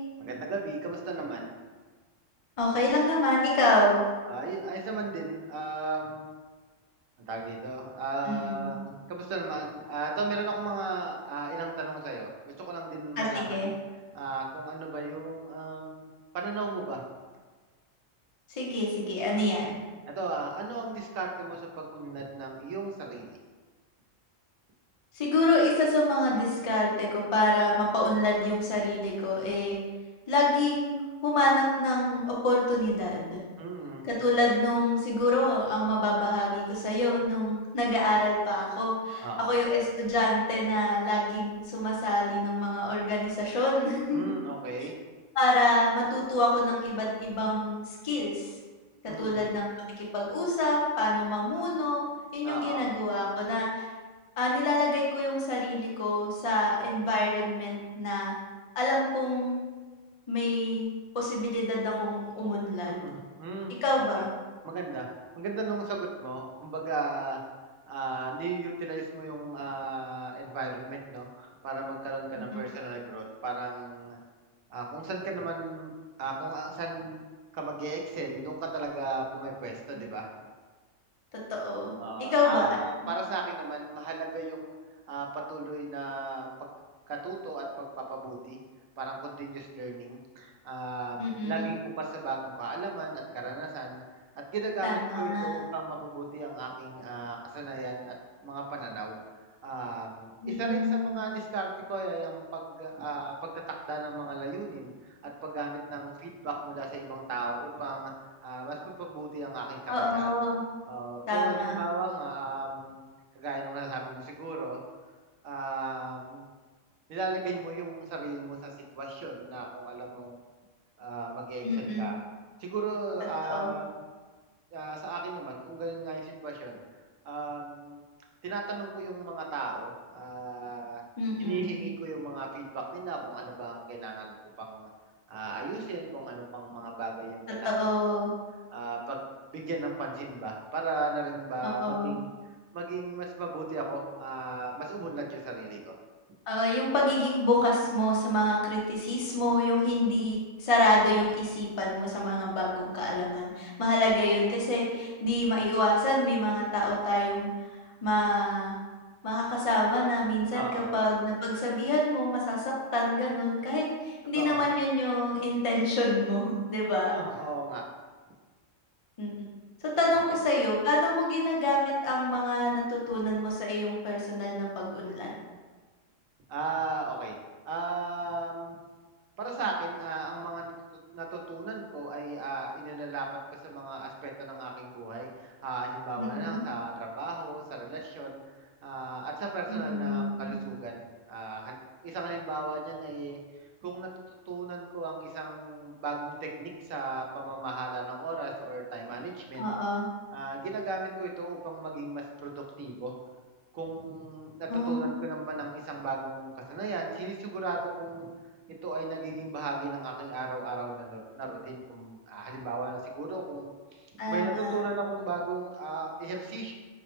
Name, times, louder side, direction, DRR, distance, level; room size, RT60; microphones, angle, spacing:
voice 1, 0.2-1.5 4.3-6.3 7.3-13.7 14.1-16.1 16.3-17.0 19.2-19.4 20.1-23.4 33.6-34.0 39.2-39.5 44.1-44.9 49.1-49.4 52.4-52.9 62.8-64.0 64.6-65.1 65.4-67.4 67.9-74.2 74.7-75.9 76.2-77.2 77.5-80.3 82.0-84.7 85.1-86.7 87.1-88.6 89.0-94.0 94.5-98.1 98.4-99.2 99.6-108.1 108.4-110.4 110.9-113.0 113.3-114.8 115.4-116.5 117.1-118.7 118.9-120.4 121.0-122.2 122.6-124.0 124.7-126.8 127.2-128.0 128.4-131.0 131.4-134.9 135.3-138.3 138.7-139.2 139.5-142.3 142.7-145.9 160.5-160.9 164.3-164.6 167.1-167.8 170.1-170.4 176.5-177.4 177.7-178.8 179.4-180.7 181.1-183.3 183.6-191.8 192.0-193.4 193.8-194.1 194.5-199.7 200.3-203.1 203.7-208.3 208.8-216.7, right 3 dB, 90° right, 1 dB, 1.0 m, -36 dB
voice 2, 2.6-4.0 8.3-8.7 13.2-13.7 18.6-19.8 25.1-29.8 30.3-33.4 34.0-44.3 45.3-48.5 49.0-49.7 50.0-52.0 52.3-53.9 54.4-58.3 58.8-59.6 60.3-60.9 61.1-63.1 63.8-64.3 72.5-72.6 81.5-81.9 82.3-82.7 91.2-91.7 94.8-95.6 100.4-101.2 109.9-110.6 111.3-111.7 121.6-122.2 123.4-123.7 131.2-131.7 137.6-138.3 141.6-142.2 146.5-157.5 158.0-158.7 159.2-167.1 169.2-169.3 169.8-175.3 186.2-186.6 189.7-190.5 199.5-200.1 204.7-205.1 214.2-214.9, left 1 dB, 40° left, -2 dB, 0.4 m, -27 dB
5.3 x 2.0 x 2.9 m, 1.4 s
omnidirectional pair, 1.3 m